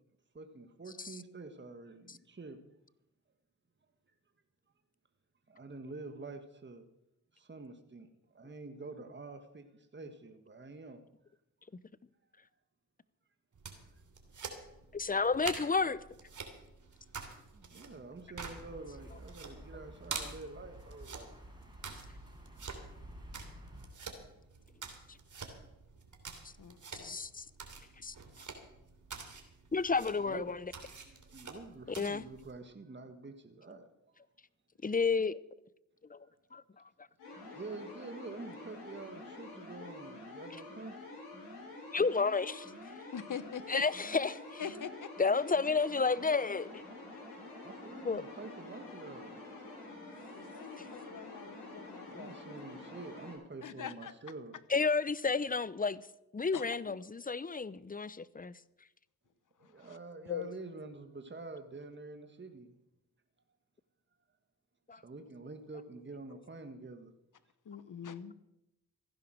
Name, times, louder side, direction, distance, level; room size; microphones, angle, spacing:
voice 1, 0.3-2.7 5.5-6.8 7.3-11.0 17.5-21.3 23.8-23.9 30.2-30.5 31.0-34.2 36.2-36.3 37.5-41.0 47.6-49.4 52.1-54.5 59.6-62.8 64.9-67.1, right 3 dB, 30° right, 1.6 m, -47 dB
sound 1, 13.5-32.5, right 4 dB, 55° right, 3.1 m, -48 dB
voice 2, 14.9-16.0 20.2-20.3 26.9-27.4 28.0-28.1 29.7-30.7 32.0-32.2 34.8-35.4 36.1-36.2 36.5-36.6 41.9-42.7 43.7-44.6 45.2-46.7 48.0-48.2 54.7-56.0 56.3-58.5 64.9-65.0, left 4 dB, 20° left, 0.8 m, -31 dB
sound 2, 18.4-23.9, equal, 10° right, 5.0 m, -51 dB
voice 3, 26.6-27.2 43.1-43.8 44.6-45.1 50.3-52.4 53.6-54.1 56.5-57.0 59.6-60.0 60.2-60.5 67.6-68.3, left 7 dB, 55° left, 1.2 m, -43 dB
sound 3, 37.2-53.3, left 2 dB, 85° left, 7.0 m, -48 dB
15.5 x 10.5 x 6.3 m
supercardioid pair, 45°, 37 cm